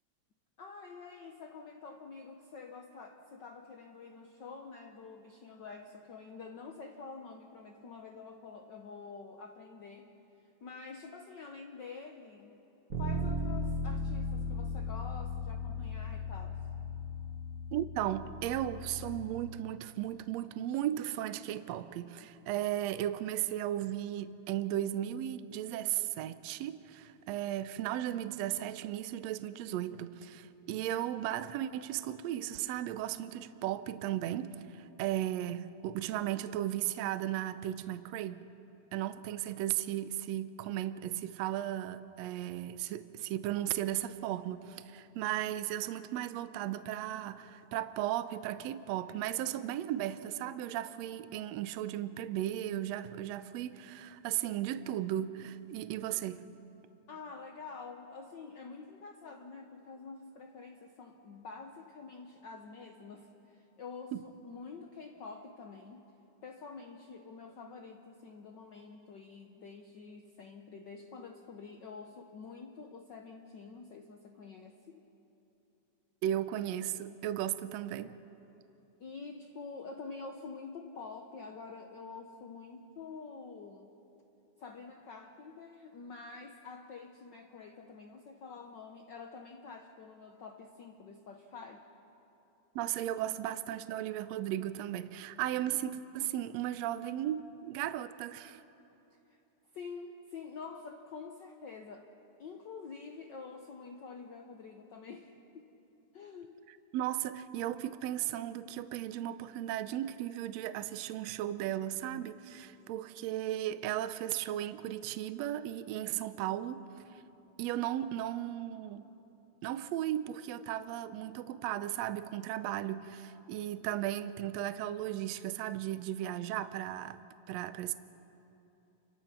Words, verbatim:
Ah, e aí, você comentou comigo que você gosta, que você estava querendo ir no show, né, do bichinho do Exo, que eu ainda não sei falar o nome, prometo que uma vez eu vou, colo- eu vou aprender. Mas, tipo assim, além dele, quais outros artistas que você gosta de acompanhar e tal? Então, eu sou muito, muito, muito, muito, muito fã de K-pop. É, eu comecei a ouvir em dois mil e dezessete, é, final de dois mil e dezessete, início de dois mil e dezoito. E eu basicamente escuto isso, sabe? Eu gosto muito de pop também. É, ultimamente eu tô viciada na Tate McRae. Eu não tenho certeza se, se, comenta, se fala, é, se, se pronuncia dessa forma. Mas eu sou muito mais voltada pra, pra pop, pra K-pop. Mas eu sou bem aberta, sabe? Eu já fui em, em show de M P B, eu já, eu já fui, assim, de tudo. E, e você? Ah, legal. Assim, é muito engraçado, né? Porque as nossas preferências são basicamente as mesmas. Eu ouço muito K-pop também. Pessoalmente, o meu favorito, assim, do momento e desde sempre, desde quando eu descobri, eu ouço muito o Seventeen, não sei se você conhece. Eu conheço, eu gosto também. E, tipo, eu também ouço muito pop, agora eu ouço muito Sabrina Carpenter, mas a Tate McRae, que eu também não sei falar o nome, ela também tá, tipo, no meu top cinco do Spotify. Nossa, e eu gosto bastante da Olivia Rodrigo também. Ah, eu me sinto, assim, uma jovem garota. Sim, sim, nossa, com certeza. Inclusive, eu ouço muito a Olivia Rodrigo também. Nossa, e eu fico pensando que eu perdi uma oportunidade incrível de assistir um show dela, sabe? Porque ela fez show em Curitiba e, e em São Paulo, e eu não, não, não fui porque eu tava muito ocupada, sabe, com o trabalho. E também tem toda aquela logística, sabe, de, de viajar para para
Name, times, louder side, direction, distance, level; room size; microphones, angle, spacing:
voice 1, 0.6-10.1 10.4-12.6 13.0-16.6 57.1-66.1 66.4-75.0 79.0-83.9 84.6-91.8 99.3-99.4 99.7-102.1 102.4-105.7 106.1-106.6, left 4 dB, 75° left, 1.0 m, -47 dB
Bass guitar, 12.9-19.2, left 2 dB, 30° right, 2.3 m, -36 dB
voice 2, 17.7-38.4 38.9-56.5 64.1-64.2 76.2-78.2 92.8-98.6 106.9-116.9 117.6-119.1 119.6-127.2 127.5-127.9, right 12 dB, 75° right, 1.8 m, -36 dB
29.0 x 23.0 x 6.0 m
omnidirectional pair, 3.4 m